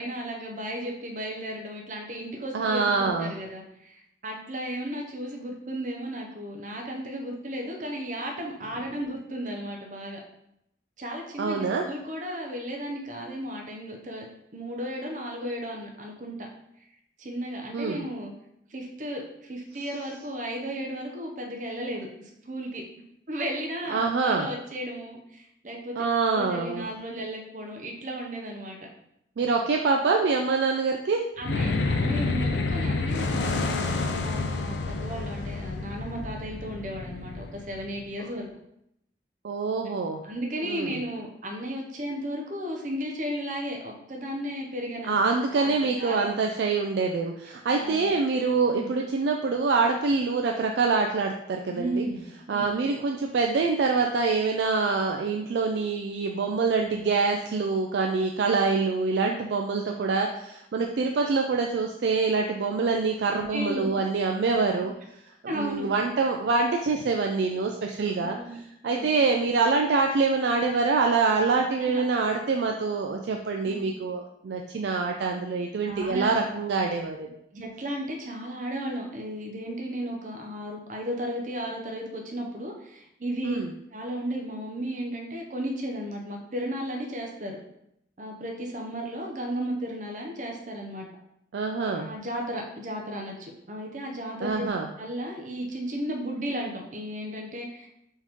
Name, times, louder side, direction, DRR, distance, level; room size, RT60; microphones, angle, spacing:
voice 1, 0.0-10.2 11.0-14.3 14.5-16.5 17.2-18.3 18.7-22.8 23.3-26.1 26.3-28.9 31.4-38.5 40.2-45.2 45.5-46.3 47.8-48.1 48.7-48.9 51.7-52.7 56.7-57.0 63.3-63.9 65.5-65.9 68.2-68.6 68.8-69.1 71.8-72.0 73.6-73.8 75.8-76.5 77.5-83.6 83.9-87.6 88.2-91.1 92.0-94.7 95.0-97.9, equal, 45° right, 0 dB, 0.7 m, -34 dB
voice 2, 2.5-3.3 11.4-11.8 17.7-18.0 23.9-24.5 26.0-26.9 29.4-31.2 39.4-40.2 40.6-41.0 45.0-52.1 52.5-64.9 65.5-68.4 68.8-77.3 83.4-83.7 91.5-92.1 94.4-94.9, right 4 dB, 75° right, 2 dB, 0.4 m, -25 dB
sound 1, 31.4-38.0, left 3 dB, 80° left, 0.5 m, -29 dB
4.5 x 3.0 x 3.5 m, 0.77 s
head